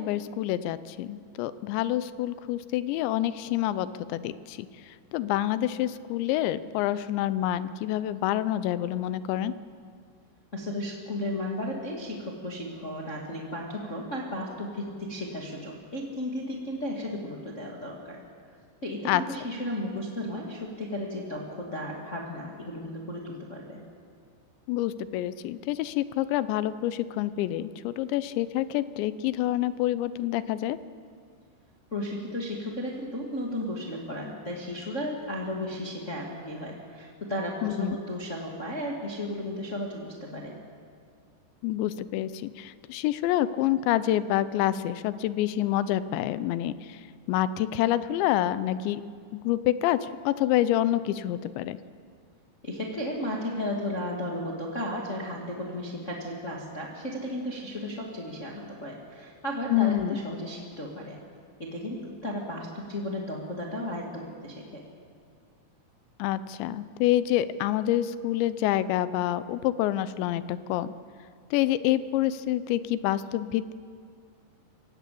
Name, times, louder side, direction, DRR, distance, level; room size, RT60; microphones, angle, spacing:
voice 1, 0.0-4.7 5.1-9.5 19.1-19.2 24.7-30.8 37.6-38.0 41.6-47.0 47.3-49.0 49.3-51.8 59.7-60.2 66.2-70.9 71.5-73.7, left 13 dB, 85° left, 15 dB, 2.9 m, -27 dB
voice 2, 10.5-18.2 18.8-23.8 31.9-40.5 52.6-61.2 61.6-64.8, left 1 dB, 30° left, -1 dB, 1.3 m, -34 dB
26.0 x 15.5 x 8.4 m, 2.1 s
omnidirectional pair, 5.2 m